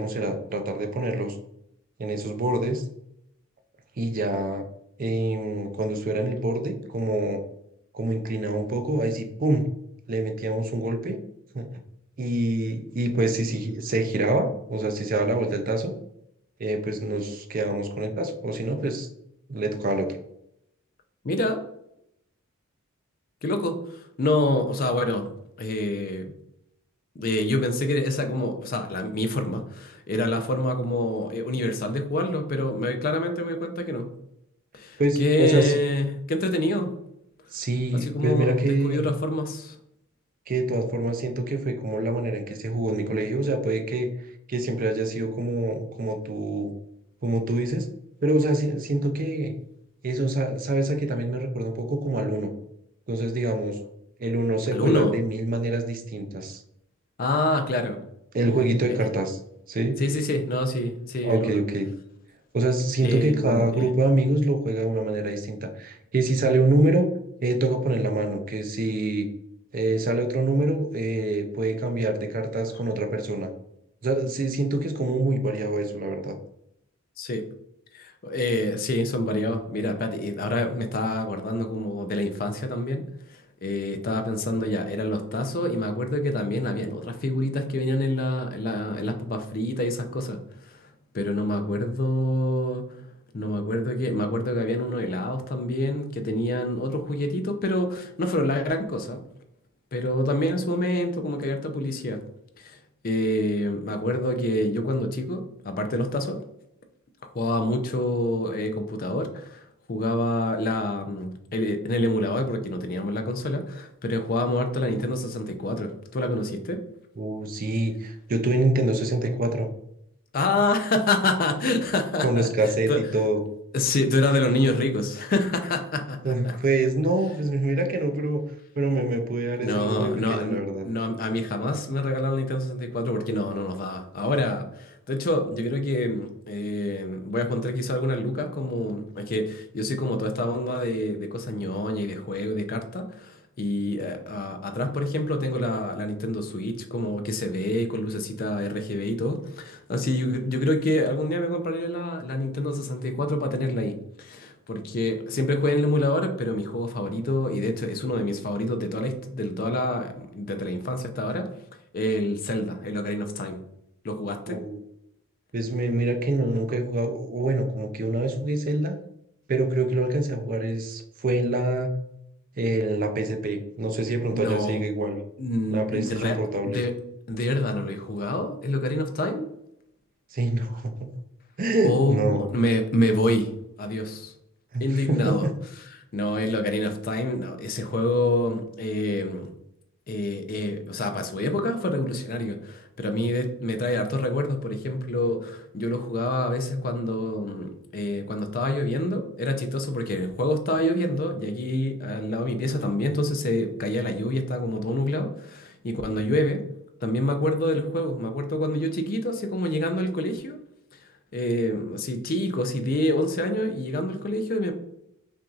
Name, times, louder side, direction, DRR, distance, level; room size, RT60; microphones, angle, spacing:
voice 1, 0.0-1.4 2.0-2.8 4.0-4.6 5.0-7.4 7.9-9.7 10.1-11.2 11.5-11.8 12.2-15.9 16.6-19.1 19.5-20.2 35.0-35.7 37.5-39.1 40.5-44.1 44.5-46.7 47.2-47.9 48.2-49.5 50.0-52.5 53.1-53.8 54.2-56.6 58.3-59.4 59.7-60.0 61.2-61.9 62.5-67.1 67.4-69.3 69.7-73.5 74.0-76.4 117.2-119.7 122.2-123.4 126.2-128.4 128.8-130.9 164.5-164.8 165.5-169.0 169.5-171.9 172.6-175.2 175.7-176.8 180.3-181.1 181.6-182.4 184.7-185.5, right 2 dB, 40° right, 7 dB, 0.4 m, -25 dB
voice 2, 21.2-21.6 23.4-25.3 25.6-26.3 27.2-34.1 34.7-36.9 37.9-39.8 54.7-55.1 57.2-58.0 58.9-59.0 60.0-61.6 63.0-63.9 77.2-77.4 77.9-90.4 91.1-92.9 93.3-99.2 99.9-102.2 102.6-102.8 103.0-106.4 107.3-116.8 120.3-122.5 122.9-123.0 123.7-126.6 129.6-130.6 130.8-161.5 161.9-163.6 164.0-164.6 174.3-174.8 175.4-176.4 176.7-176.9 177.3-179.5 181.8-183.5 183.8-184.3 184.8-185.5 185.9-189.5 190.1-206.6 207.0-210.6 211.3-214.7, left 1 dB, 40° left, 6 dB, 0.5 m, -27 dB
5.8 x 2.6 x 2.4 m, 0.76 s
head